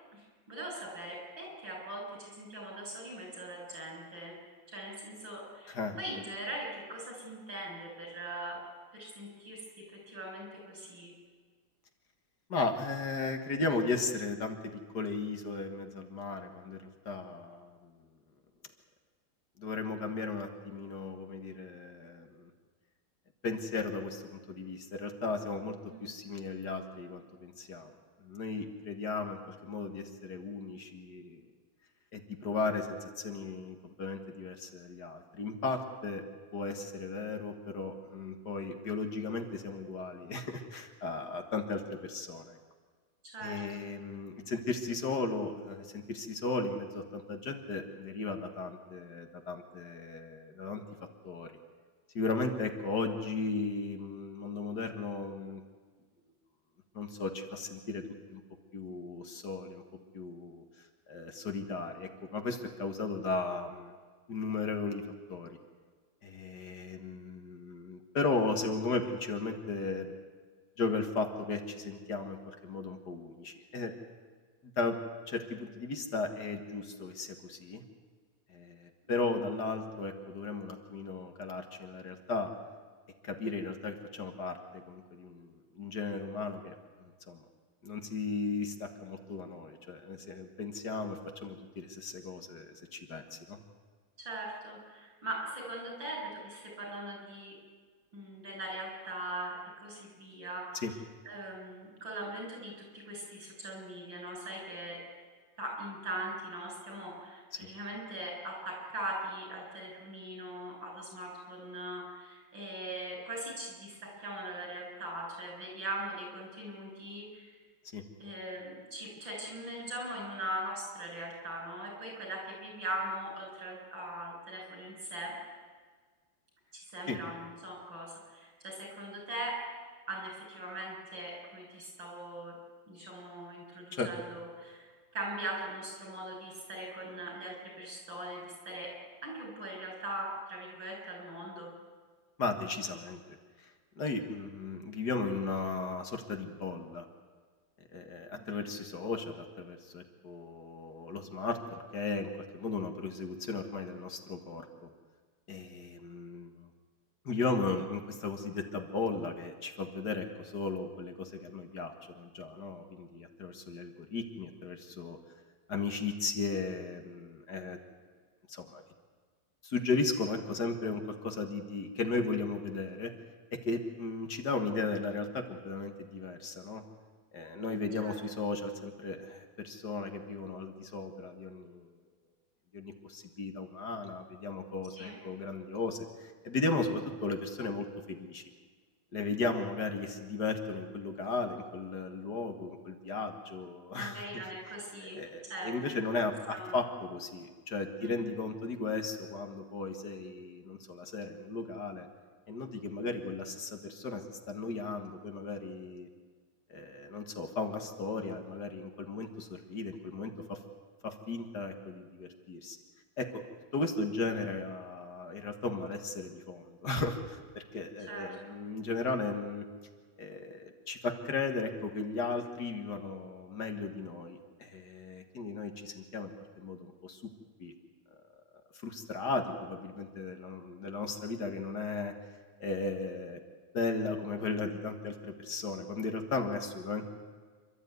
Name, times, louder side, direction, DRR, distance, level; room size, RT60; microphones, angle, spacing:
voice 1, 0.1-4.3 4.7-8.6 8.9-11.1 25.9-26.1 43.2-43.8 79.2-79.4 94.2-97.6 98.1-100.8 101.3-105.0 105.6-117.5 118.2-125.3 126.7-129.6 130.1-132.5 132.9-134.9 135.1-138.9 139.2-141.7 148.3-148.6 178.0-178.2 185.0-185.2 193.9-195.2 195.5-195.8 196.5-196.8 198.0-198.3 218.0-218.4, right 1 dB, 85° right, 0 dB, 7.3 m, -41 dB
voice 2, 5.7-6.0 12.5-17.8 19.6-22.5 23.4-27.9 28.2-31.4 32.1-36.2 36.5-42.6 43.4-50.8 51.2-51.6 52.1-55.6 56.9-58.0 58.3-58.4 58.7-59.8 60.1-60.6 61.1-63.9 64.3-65.6 66.2-70.1 70.8-73.9 74.6-75.0 75.3-77.8 78.5-82.5 83.2-87.4 87.8-93.6 100.8-100.9 107.6-107.7 117.9-118.0 127.1-127.2 133.9-134.1 142.4-143.2 143.6-147.1 147.9-154.7 155.5-156.7 157.3-165.2 165.7-167.8 168.5-168.8 169.6-173.1 173.5-176.8 177.3-181.9 182.7-188.4 189.1-194.4 195.0-202.1 202.5-206.1 206.7-210.6 211.0-212.8 213.2-213.4 213.7-219.7 220.2-226.3 226.6-227.2 227.6-227.7 228.8-232.1 232.6-233.4 233.7-237.1, left 3 dB, 60° left, 5 dB, 2.2 m, -36 dB
28.0 x 12.5 x 9.5 m, 1.5 s
omnidirectional pair, 2.0 m